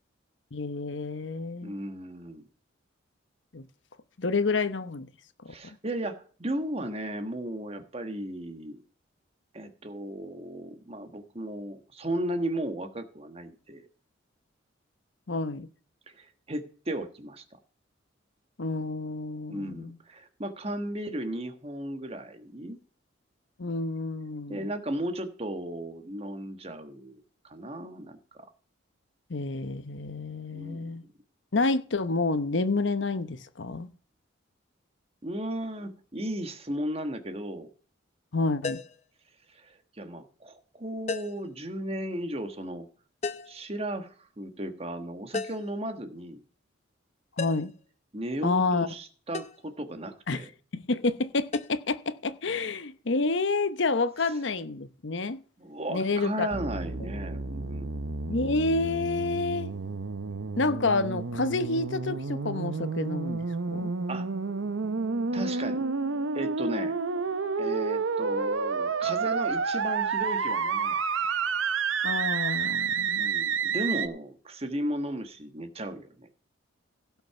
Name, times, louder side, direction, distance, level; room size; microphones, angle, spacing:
voice 1, 0.5-1.8 3.5-3.6 4.2-5.1 5.4-5.8 15.3-15.7 18.6-20.0 23.6-24.7 29.3-31.0 31.5-33.9 38.3-38.8 47.4-47.7 48.4-48.9 50.3-50.4 50.7-55.4 55.9-56.5 58.3-59.7 60.6-63.9 72.0-73.3, left 3 dB, 70° left, 0.9 m, -29 dB
voice 2, 1.6-2.5 5.5-8.8 9.5-13.9 16.1-17.4 19.5-22.8 24.5-28.5 30.5-30.9 35.2-37.7 39.5-42.9 43.5-46.4 48.1-50.5 55.6-58.0 64.1-64.3 65.3-65.8 66.3-66.9 67.6-71.0 73.1-76.3, right 1 dB, 30° right, 1.4 m, -35 dB
sound 1, 38.6-39.0 41.1-41.5 43.2-43.6 45.3-45.7 47.4-47.8 49.3-49.6 51.5-51.7, left 4 dB, 35° left, 0.7 m, -34 dB
sound 2, 56.5-74.1, right 5 dB, 90° right, 0.8 m, -30 dB
16.5 x 5.8 x 5.8 m
head